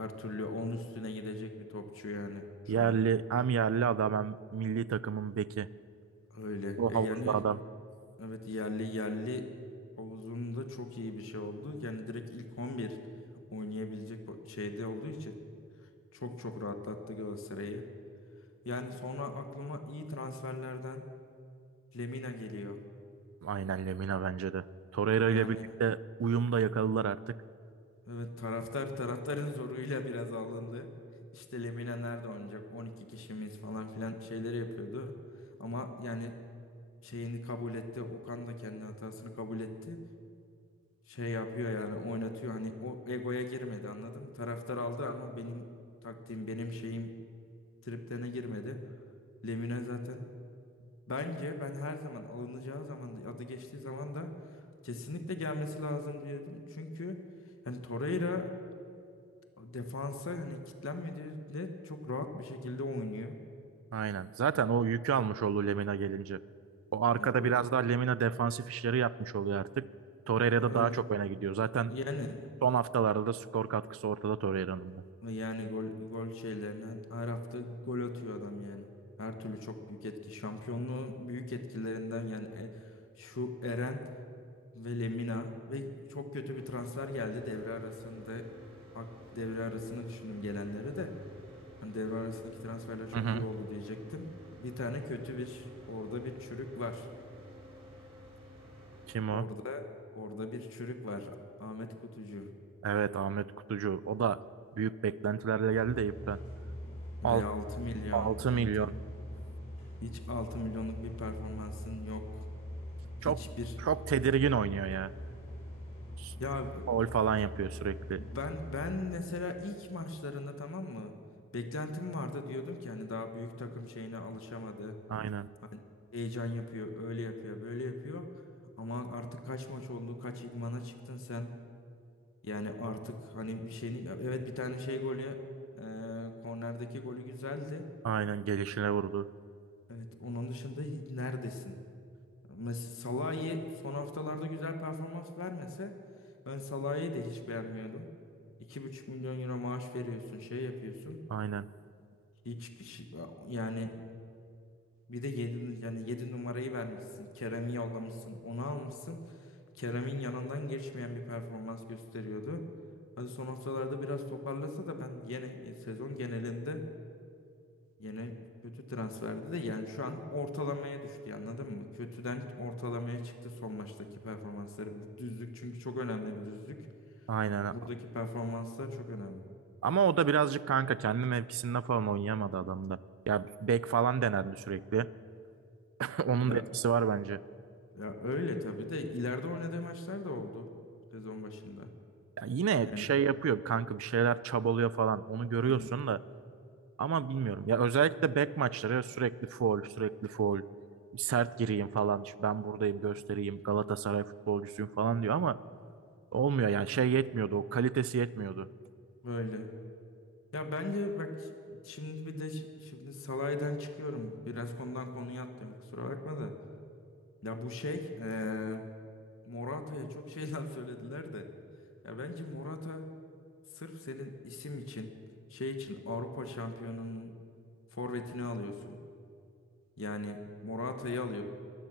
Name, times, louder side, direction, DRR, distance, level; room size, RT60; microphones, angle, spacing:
voice 1, 0.0-2.5 2.8-3.0 6.3-7.4 8.2-9.5 10.0-13.0 13.5-15.3 16.1-17.8 18.7-21.1 21.9-22.8 25.3-25.7 28.1-30.9 31.3-35.2 35.6-36.4 37.0-40.0 41.1-45.7 46.0-47.1 47.8-48.8 49.4-50.2 51.1-54.3 54.8-57.2 57.6-58.5 59.6-63.4 67.2-67.6 70.6-71.0 71.9-72.4 75.2-78.9 79.2-82.9 83.2-84.0 84.7-88.5 88.9-91.1 91.8-94.3 94.6-97.1 99.3-99.8 100.1-102.5 107.2-108.7 110.0-112.4 113.2-113.7 116.4-116.9 118.2-121.1 121.5-124.9 125.7-125.8 126.1-128.3 128.8-131.5 132.4-135.4 135.7-137.9 139.9-141.8 142.5-145.9 146.5-148.1 148.7-151.2 152.4-154.1 155.1-159.4 159.8-162.6 163.2-166.8 168.0-168.4 168.6-176.9 177.7-179.5 186.5-186.6 187.9-190.7 191.1-191.9 192.8-193.1 195.6-195.9 209.2-209.7 210.5-216.5 217.4-218.9 219.5-221.5 222.0-223.1 223.7-225.1 225.5-227.3 227.9-229.0 230.0-231.4, left 2 dB, 75° left, 7 dB, 0.9 m, -38 dB
voice 2, 2.7-5.7 6.8-7.6 23.4-24.6 24.9-27.3 63.9-66.4 66.9-69.9 70.3-71.9 72.6-75.0 93.1-93.4 99.1-99.5 102.8-104.4 104.8-106.4 107.2-107.4 108.1-108.9 113.2-113.4 113.8-115.1 116.2-116.3 116.9-118.2 125.1-125.5 138.0-139.3 151.3-151.7 177.3-177.7 179.8-183.0 183.3-185.1 186.0-187.4 192.4-196.2 197.0-200.6 201.1-205.6 206.3-208.7, right 7 dB, 80° right, 19 dB, 0.4 m, -30 dB
Mechanical fan, 86.5-99.2, equal, 25° right, 2.2 m, -53 dB
sound 1, 105.7-118.9, equal, 35° left, 4.1 m, -43 dB
21.5 x 7.4 x 7.4 m, 2.3 s
head